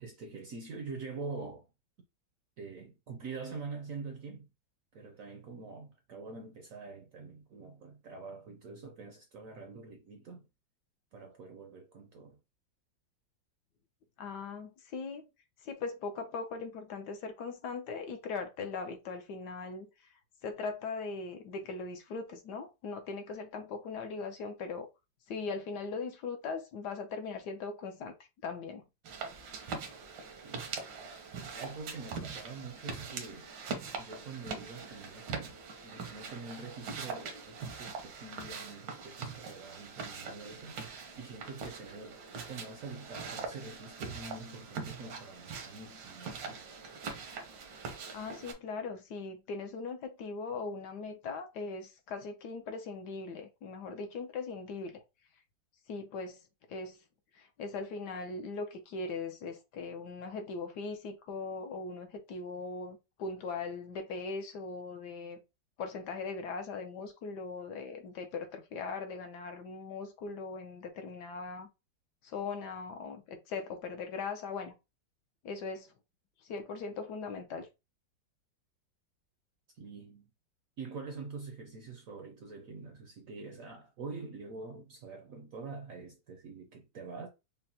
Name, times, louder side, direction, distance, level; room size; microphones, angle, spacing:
voice 1, 0.0-1.7 2.6-4.5 4.9-10.5 11.1-12.4 30.4-30.7 31.5-33.5 34.0-46.6 79.7-80.3 80.8-87.3, right 4 dB, 65° right, 0.8 m, -45 dB
voice 2, 14.2-15.3 15.6-19.9 20.4-24.9 25.3-28.1 28.4-28.8 48.1-55.0 55.9-56.4 56.7-57.0 57.3-65.4 65.8-71.7 72.2-74.7 75.4-75.9 76.5-77.7, left 4 dB, 70° left, 1.2 m, -39 dB
sound 1, 29.0-48.5, right 5 dB, 85° right, 1.6 m, -42 dB
5.2 x 2.1 x 2.8 m
omnidirectional pair, 2.0 m